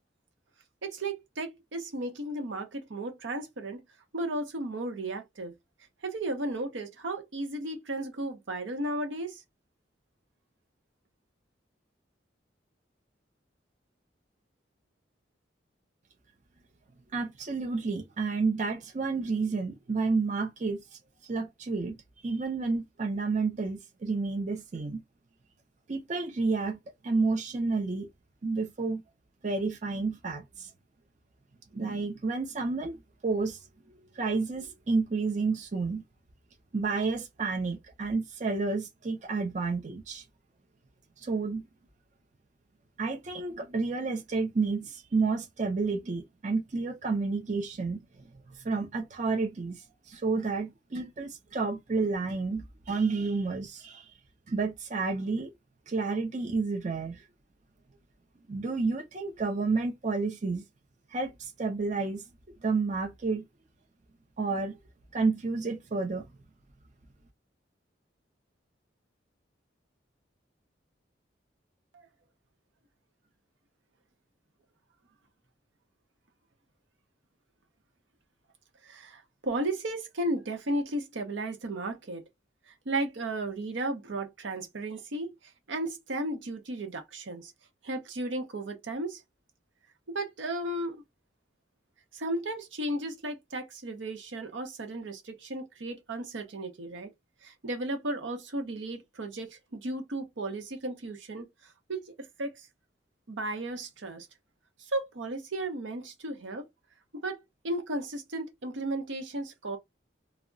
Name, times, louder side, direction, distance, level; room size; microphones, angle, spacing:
voice 1, 0.8-3.8 4.1-5.5 6.0-9.4 71.9-72.0 78.8-82.2 82.7-87.5 87.8-89.2 90.1-91.0 92.1-97.1 97.4-102.7 103.3-104.3 104.8-106.7 107.1-107.4 107.6-109.8, right 1 dB, 80° right, 0.7 m, -34 dB
voice 2, 17.1-20.8 21.3-22.0 22.2-25.0 25.9-28.1 28.4-29.0 29.4-30.7 31.7-33.6 34.1-36.0 36.7-40.2 41.2-41.6 43.0-54.1 54.5-55.5 55.9-57.2 58.5-60.6 61.1-62.2 62.6-63.4 64.4-64.8 65.1-66.2, right 4 dB, 40° right, 0.5 m, -30 dB
2.2 x 2.0 x 3.7 m
head